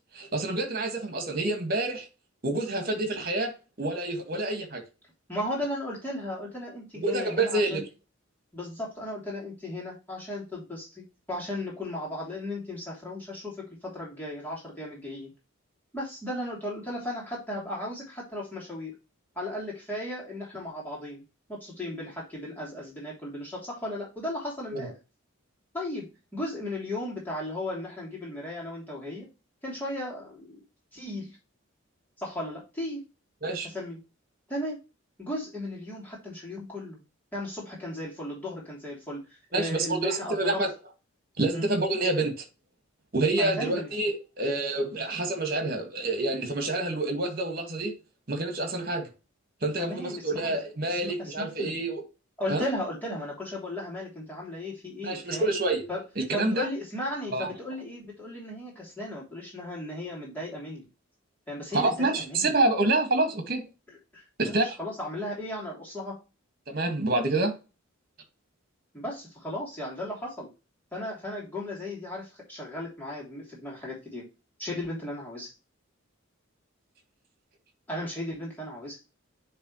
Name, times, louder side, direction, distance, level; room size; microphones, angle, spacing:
voice 1, 0.1-2.1 2.4-4.8 7.0-7.8 24.7-24.9 33.4-33.7 39.5-40.7 41.4-42.4 43.1-47.9 48.3-49.1 49.6-52.0 52.5-52.7 55.0-55.8 56.2-56.7 57.3-57.5 61.7-63.7 64.4-64.8 66.7-67.5, right 2 dB, 45° right, 1.9 m, -27 dB
voice 2, 5.3-7.8 8.5-15.3 15.9-18.9 19.3-21.2 21.5-25.0 25.7-29.3 29.6-30.6 30.9-31.4 32.2-33.0 33.7-34.0 34.5-34.8 35.2-37.0 37.3-39.2 39.5-40.6 41.5-41.7 43.4-43.9 44.9-45.0 49.8-50.6 50.9-51.7 52.4-55.5 55.9-56.0 56.3-60.9 61.5-62.6 63.9-66.2 68.9-70.5 70.9-74.2 74.6-75.5 77.9-79.0, left 1 dB, 10° left, 3.3 m, -36 dB
10.0 x 3.5 x 3.2 m
head